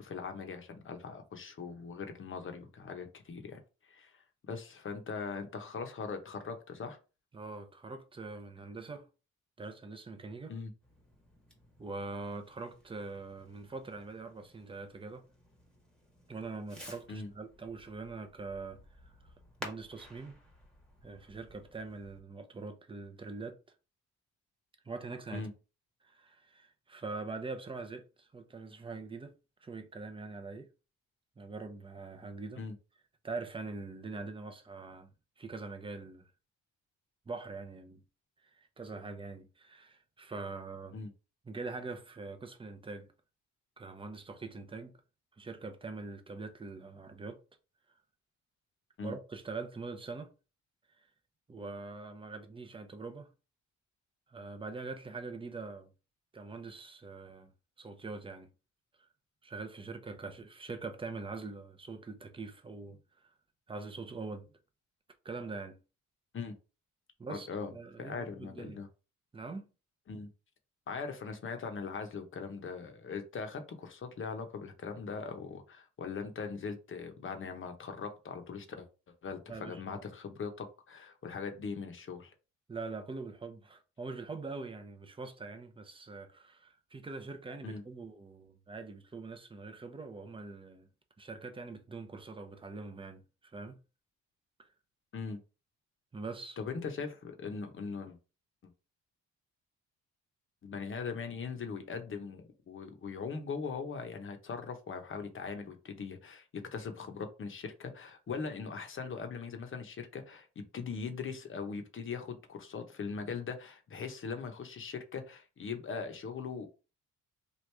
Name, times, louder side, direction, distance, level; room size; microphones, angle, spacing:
voice 1, 0.0-3.6 3.9-4.2 4.5-7.0 10.5-10.7 17.1-17.3 25.3-25.5 32.6-32.7 40.9-41.1 49.0-49.2 66.3-66.5 67.3-67.7 68.0-68.9 70.1-70.3 70.9-78.9 79.2-82.3 87.6-87.8 95.1-95.4 96.6-98.2 100.6-116.7, left 5 dB, 40° left, 0.8 m, -40 dB
voice 2, 7.3-9.1 9.6-10.6 11.8-15.3 16.3-19.1 19.6-20.4 21.0-23.6 24.8-25.4 26.0-29.4 29.6-30.7 31.4-32.6 33.2-36.3 37.3-38.0 38.4-41.0 41.5-43.1 43.8-44.9 45.4-47.4 49.0-50.3 51.0-51.1 51.5-53.3 54.3-55.9 56.3-57.5 57.8-58.5 59.4-63.3 63.7-64.5 65.2-65.8 67.2-68.8 69.3-69.7 79.5-80.0 82.7-90.9 91.2-93.8 94.6-94.7 96.1-96.6, right 3 dB, 15° right, 0.6 m, -43 dB
Fireworks, 10.8-22.2, equal, 5° left, 1.1 m, -54 dB
3.0 x 2.5 x 3.3 m
cardioid pair, 90°, 30 cm